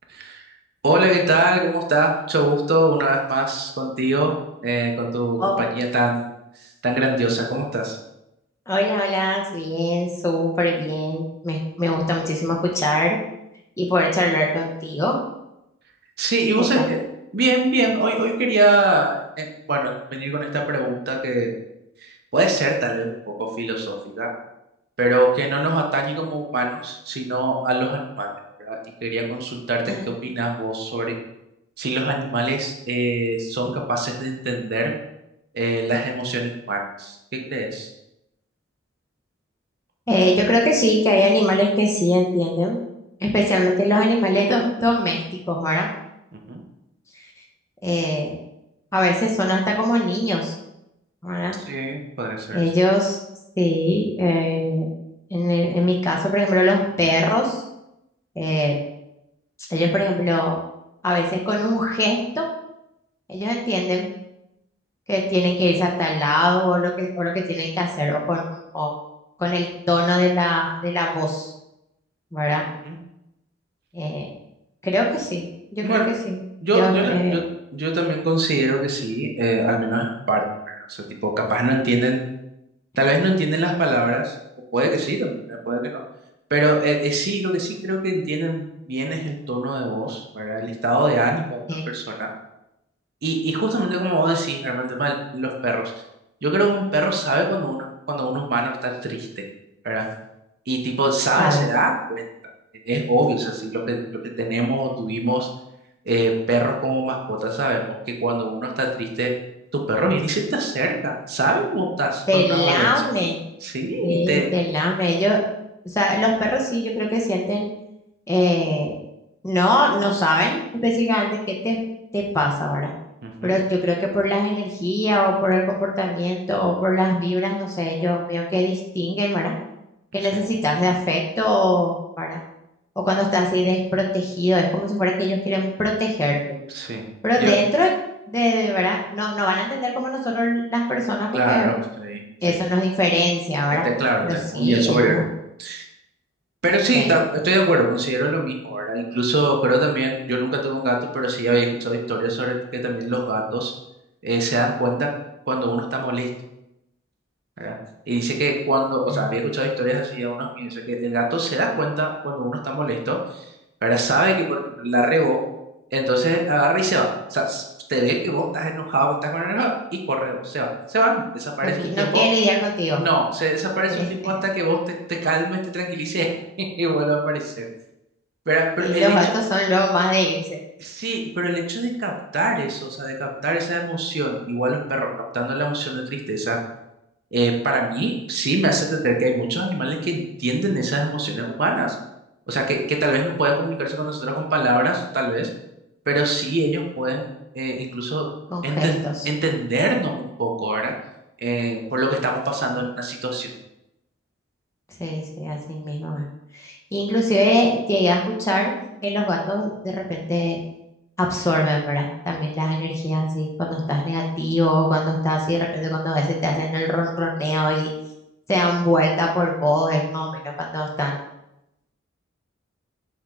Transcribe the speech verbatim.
Hola, ¿qué tal? ¿Cómo estás? Mucho gusto una vez más contigo, eh, con tu Oh, compañía tan, tan grandiosa. ¿Cómo estás? hola, hola, bien, súper bien. Me, me gusta muchísimo escuchar y poder charlar contigo. Sí, y vos ¿Qué sabés tal? que, bien, bien, hoy, hoy quería, eh, bueno, venir con esta pregunta que puede ser tal vez un poco filosófica, pero que no nos atañe como humanos, sino a los animales, ¿verdad? Y quería consultarte qué Mm, opinas vos sobre si los animales eh, son capaces de entender eh, las emociones humanas. ¿Qué crees? eh, yo creo que sí, que hay animales que sí entienden, especialmente los animales dom- domésticos, ¿verdad? Ujú. Eh, a veces son hasta como niños, ¿verdad? Sí, podría ser, sí. Ellos, sí, eh, en, el- en mi caso, por ejemplo, los perros, eh, ellos, por ejemplo, a veces con un gesto, ellos entienden que tienen que irse a tal lado o lo que, o lo que tienen que hacer o con, o con el tono de la, de la voz, ¿verdad? Ujú. Eh, creo que sí, yo creo Bueno, que sí. yo, Yo, yo, la- yo, eh, yo también considero que sí, eh, al menos en parte, ¿verdad? O sea, tipo, capaz no entienden, tal vez no entienden las palabras, o puede que sí también, eh, puede que no, pero eh, eh, sí, lo que sí creo que entienden bien es el tono de voz, ¿verdad? El estado de ánimo de una eh, persona. Y, y justamente como vos decís, hermano, el tema de los perros. Yo creo que un perro sabe cuando uno, cuando un humano está triste, ¿verdad? Y tipo, sabe, se sabe. da cuenta. Es obvio, o sea, si los que, los que tenemos o tuvimos eh, perros como mascotas, sabemos que cuando uno está triste, tu perro viene y se te acerca, sabe que vos estás con Te una dolencia. lame, Sí, y sí, te... te lame. Yo, o sea, los perros sí, yo creo que sienten, eh, no, no saben específicamente qué te, te pasa ahora. Pero Ujú. yo creo que por las energías o por el comportamiento o por las vibras, no sé, ellos veo que distinguen, ¿verdad? Que Sí, necesitas de afecto, ¿verdad? O cuando estás así desprotegido, es como si fuera que ellos quieren protegerte. sí. Pero Yo, dentro de, de, ¿verdad? No, no van a entender como nosotros las personas porque claro, sí, sí. eso nos diferencia, ¿verdad? Este, claro, Pero tenemos un bien sí, superior. ellos, Pero sí, sí, ta- estoy de acuerdo, considero lo mismo, ¿verdad? Incluso creo también, yo nunca tuve un gato, pero sí había escuchado historias sobre que también los gatos eh, se dan cuenta cuando uno está molesto, ¿verdad? Y dice que cuando, o sea, había escuchado historias así de unos míos, dice que el gato se da cuenta cuando uno está molesto, ¿verdad? Sabe que, por ejemplo, la regó, entonces agarra y se va. O sea, s- te ve que vos estás enojado, que estás con enojo y corre, se va, se va, nomás, no, desaparece un qui- no tiempo. quieren lidiar contigo. No, se desaparece un Sí, tiempo hasta que vos te, te calmes, te tranquilices y vuelve a aparecer. ¿Verdad? Pero sí, el los hecho, gatos son los más de irse. sí, pero el hecho de captar eso, o sea, de captar esa emoción, igual los perros captando la emoción de tristeza, eh, para mí sí me hace entender que hay muchos animales que entienden esas emociones humanas. O sea, que, que tal vez no pueden comunicarse con nosotros con palabras, tal vez, pero sí ellos pueden eh, incluso Con enten- gestos. entendernos un poco, ¿verdad? Eh, por lo que estamos pasando en una situación. Sí, sí, así mismo es. Inclusive llegué a escuchar que los gatos de repente absorben, ¿verdad? También las energías así, cuando estás negativo, cuando estás así, de repente cuando a veces te hacen el ronroneo y se dan vuelta por vos, es más o menos cuando están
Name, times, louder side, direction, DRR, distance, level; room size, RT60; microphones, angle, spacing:
voice 1, 0.1-0.4 0.8-4.3 4.6-6.3 6.8-8.0 16.2-17.0 17.3-21.5 22.0-24.3 25.0-28.3 28.6-29.9 30.2-31.1 31.8-34.9 35.5-37.9 46.5-46.6 51.7-52.6 72.9-73.0 75.8-76.1 76.6-77.4 77.7-82.2 83.0-84.3 84.7-86.0 86.5-92.3 93.2-95.8 96.4-99.4 99.8-100.1 100.7-102.2 102.9-104.0 104.4-105.5 106.1-107.9 108.2-109.3 109.7-112.9 113.6-114.5 123.2-123.5 130.3-130.4 136.7-137.0 137.4-137.5 141.3-142.2 142.5-142.6 143.7-145.2 145.6-145.9 146.6-153.7 154.2-155.1 155.5-156.3 157.6-157.8 158.1-163.4 163.8-165.4 165.9-167.6 167.9-169.7 170.1-172.2 173.0-176.3 176.8-177.7 178.5-179.3 180.8-186.6 187.3-192.0 192.5-195.5 196.1-197.3 197.5-198.3 198.6-200.1 200.4-200.9 201.4-203.5, right 2 dB, 50° right, 3 dB, 0.8 m, -23 dB
voice 2, 8.7-13.2 13.8-15.2 16.8-16.9 29.9-30.1 40.1-42.8 43.2-45.9 47.8-48.4 48.9-50.6 51.2-51.6 52.5-53.2 53.6-54.9 55.3-57.6 58.4-58.8 59.7-60.6 61.0-62.5 63.3-64.1 65.1-68.9 69.4-71.5 72.3-72.6 73.9-74.3 74.8-76.4 76.7-77.4 91.7-91.8 101.4-101.7 112.3-113.5 114.0-115.4 115.8-117.7 118.3-119.0 119.4-121.8 122.1-122.9 123.4-129.5 130.1-132.4 133.0-136.4 137.2-137.9 138.3-141.7 142.4-143.8 144.2-145.2 146.9-147.1 159.1-159.3 171.6-173.0 173.9-174.1 178.8-180.6 198.5-199.3 205.0-206.3 206.5-208.7 209.0-210.6 211.2-217.9 218.5-221.2, left 1 dB, 15° left, 0 dB, 0.8 m, -21 dB
7.3 x 3.6 x 3.7 m, 0.86 s
head